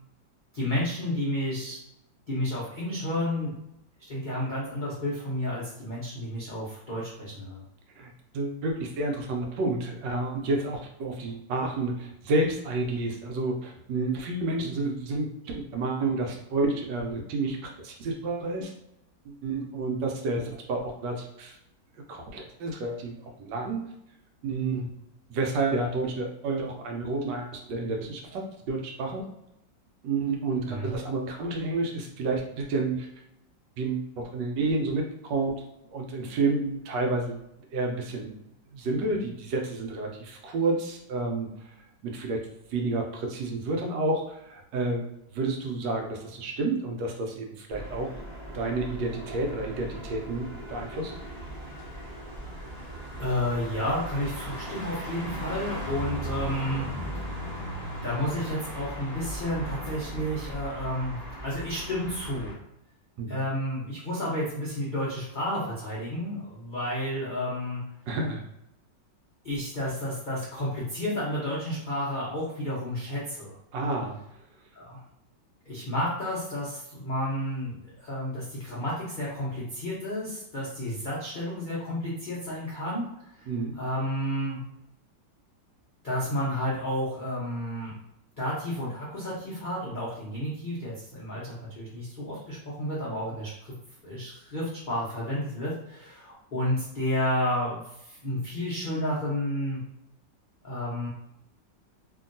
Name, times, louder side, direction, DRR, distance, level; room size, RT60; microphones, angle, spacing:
voice 1, 0.5-1.8 2.3-3.5 4.0-7.6 30.6-30.9 53.2-56.9 58.0-62.5 63.3-67.8 69.4-73.5 74.7-75.0 75.7-83.5 83.8-84.6 86.0-87.9 88.4-93.7 94.0-99.8 100.6-101.1, left 1 dB, 65° left, -8 dB, 0.4 m, -31 dB
voice 2, 8.0-18.7 19.2-21.6 22.1-23.8 24.4-24.9 25.3-29.3 30.0-33.1 33.8-35.6 35.9-37.4 37.7-38.3 38.7-41.7 42.0-42.4 42.7-45.0 45.3-48.1 48.5-51.1 63.2-63.4 68.1-68.4 73.7-74.2 83.5-83.7, right 3 dB, 75° right, 1 dB, 1.2 m, -30 dB
sound 1, 47.7-62.5, right 1 dB, 25° right, 0.6 m, -38 dB
2.9 x 2.7 x 2.5 m, 0.81 s
omnidirectional pair, 2.0 m